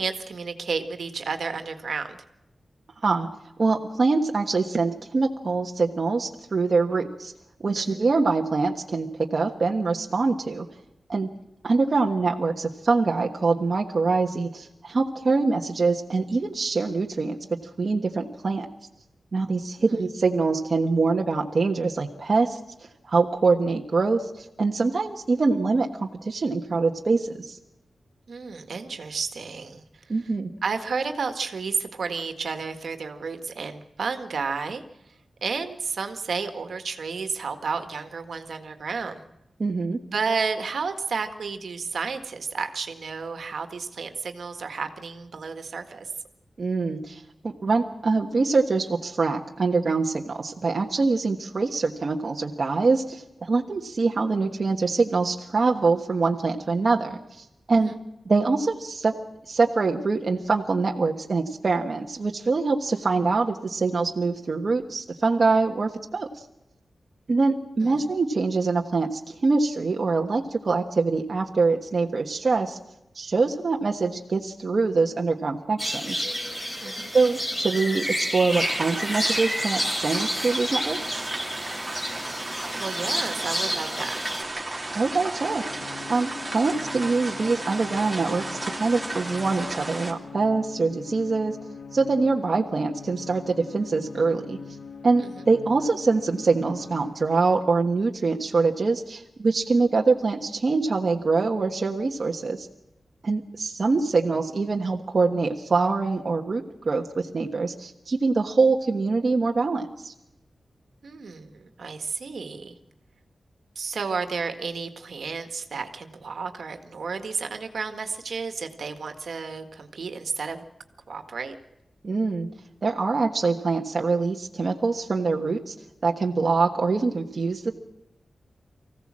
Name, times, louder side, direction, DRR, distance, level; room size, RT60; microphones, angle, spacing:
voice 1, 0.0-2.2 7.8-8.1 19.8-20.0 28.3-29.8 30.6-34.8 35.4-39.2 40.1-46.1 57.9-58.0 67.8-68.0 76.8-77.1 82.8-84.2 95.2-95.3 111.0-112.8 113.8-120.6 121.1-121.6, right 5 dB, 70° right, 7 dB, 1.7 m, -32 dB
voice 2, 3.6-7.3 7.6-10.6 11.1-11.3 11.6-17.4 17.8-18.7 19.3-22.6 23.1-27.6 30.1-30.5 39.6-40.0 46.6-57.9 58.2-59.1 59.5-66.4 67.3-72.8 73.1-76.3 77.1-81.3 84.9-85.6 86.1-91.6 91.9-94.6 95.0-102.7 103.2-110.1 122.0-122.5 122.8-125.7 126.0-127.7, right 4 dB, 45° right, 1 dB, 1.3 m, -24 dB
sound 1, 75.8-84.4, equal, 25° left, 4.0 m, -30 dB
sound 2, 78.5-90.1, right 2 dB, 10° right, 2.5 m, -34 dB
sound 3, 85.7-97.1, left 5 dB, 90° left, 2.8 m, -42 dB
24.5 x 16.0 x 7.5 m, 0.89 s
wide cardioid pair, 150°, 0 cm